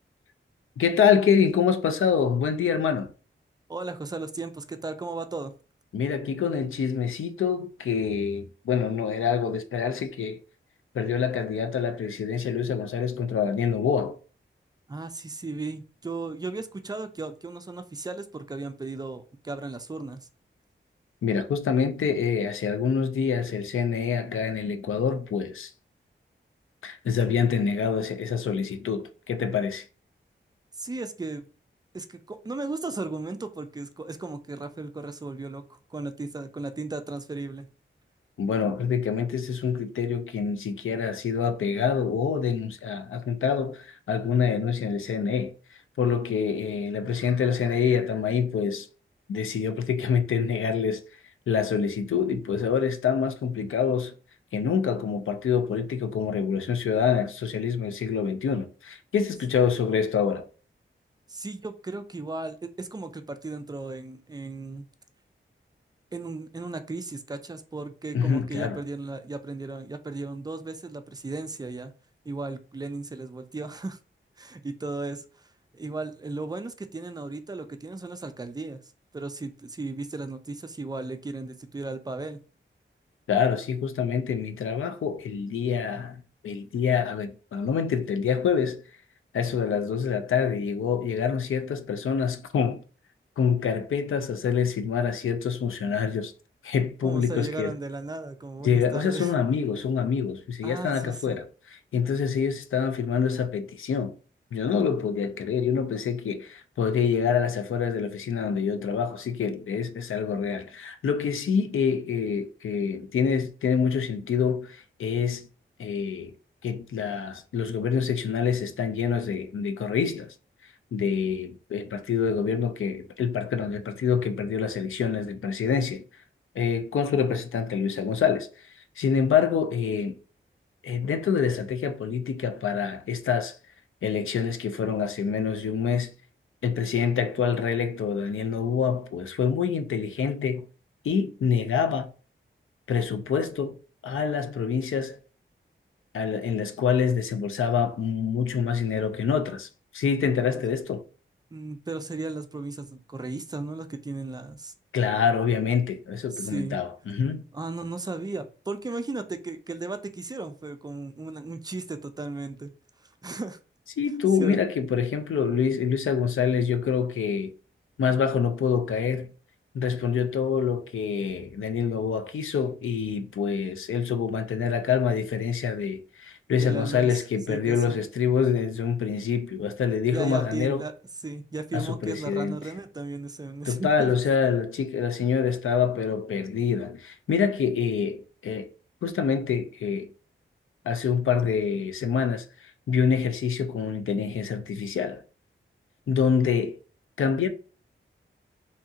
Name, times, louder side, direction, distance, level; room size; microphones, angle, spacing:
voice 1, 0.8-3.1 5.9-10.4 10.9-14.2 21.2-25.7 26.8-29.8 38.4-45.5 46.0-48.9 49.3-51.0 51.5-54.1 54.5-60.4 68.1-68.8 83.3-88.8 89.3-92.8 93.4-96.3 96.6-97.7 98.6-104.1 104.5-115.5 115.8-116.3 116.6-120.3 120.9-126.0 126.6-128.7 129.0-130.2 130.8-133.6 134.0-136.1 136.6-140.7 141.0-142.1 142.9-143.8 144.0-145.2 146.1-151.0 154.9-157.4 164.0-167.5 168.0-169.3 169.7-180.8 181.7-182.6 183.6-188.7 189.0-190.1 190.8-195.2 196.1-196.8 197.2-197.5, left 7 dB, 90° left, 0.4 m, -26 dB
voice 2, 3.7-5.5 14.9-20.3 30.8-31.4 31.9-37.7 61.3-64.9 66.1-71.9 72.3-74.0 74.4-75.2 75.7-78.8 79.1-82.4 97.0-99.3 100.6-101.4 150.5-150.6 151.5-154.7 156.3-156.8 157.5-162.7 163.2-163.6 164.4-164.5 176.5-177.2 177.5-178.0 180.1-180.9 181.2-184.1, right 3 dB, 20° right, 0.3 m, -35 dB
2.8 x 2.7 x 2.4 m
wide cardioid pair, 110°, 20 cm